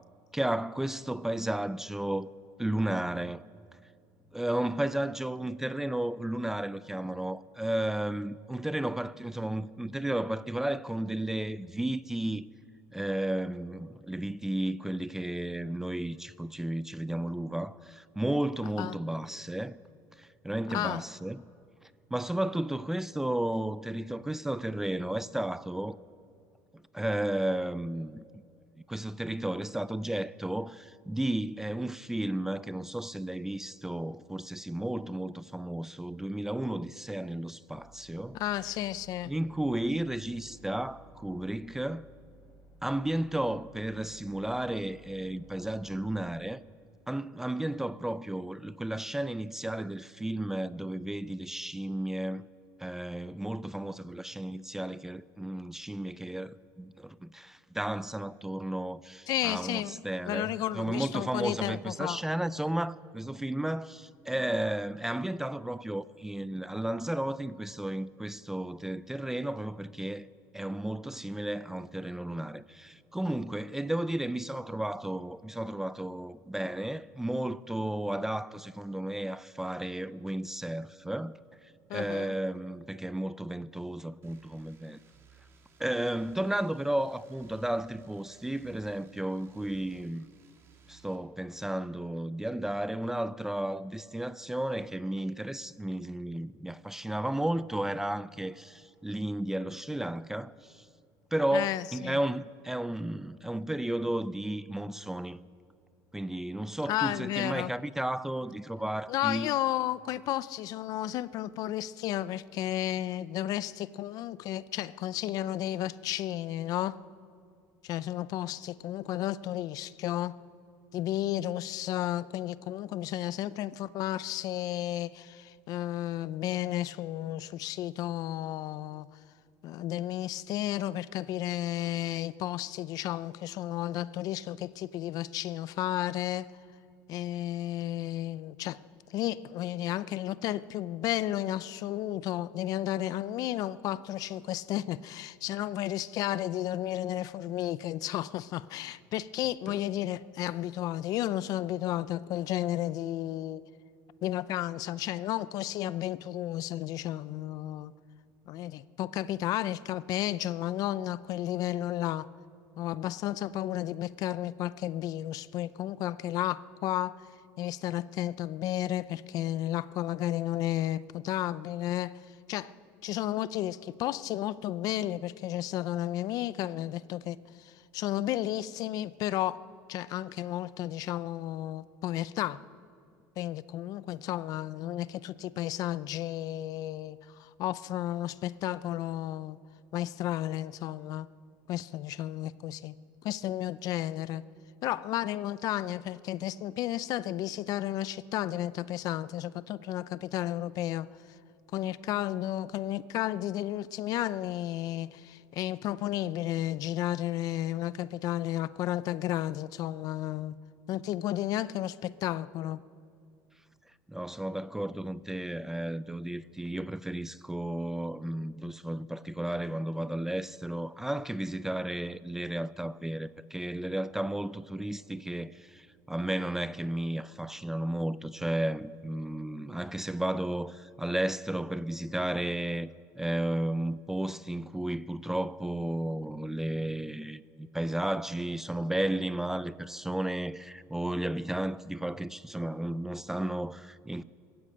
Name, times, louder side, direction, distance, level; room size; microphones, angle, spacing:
voice 1, 0.3-2.3 2.6-3.5 4.3-12.5 12.9-19.8 20.2-21.4 22.1-26.0 26.9-28.2 28.9-38.4 39.3-42.1 42.8-46.6 47.1-52.5 52.8-70.3 70.5-81.4 81.9-85.0 85.8-90.3 90.9-100.9 101.3-105.4 106.1-109.5 149.7-149.8 214.1-232.9 233.2-237.4 237.7-244.2, right 1 dB, 5° right, 0.4 m, -33 dB
voice 2, 20.7-21.0 38.3-39.3 59.3-62.2 81.9-82.4 101.5-102.2 106.9-107.7 109.1-117.0 117.8-120.4 120.9-129.2 129.6-136.5 137.1-138.8 139.1-153.6 154.2-157.9 158.5-162.3 162.8-167.3 167.6-172.7 173.0-179.6 179.9-182.6 183.4-189.6 189.9-191.3 191.7-192.9 193.2-194.4 194.8-201.1 201.7-210.6 210.9-212.8, left 13 dB, 55° left, 0.6 m, -33 dB
sound 1, 37.7-46.5, right 1 dB, 15° left, 3.6 m, -57 dB
sound 2, 84.2-91.2, right 6 dB, 35° right, 2.3 m, -61 dB
21.5 x 15.0 x 8.7 m
cardioid pair, 135°, 8 cm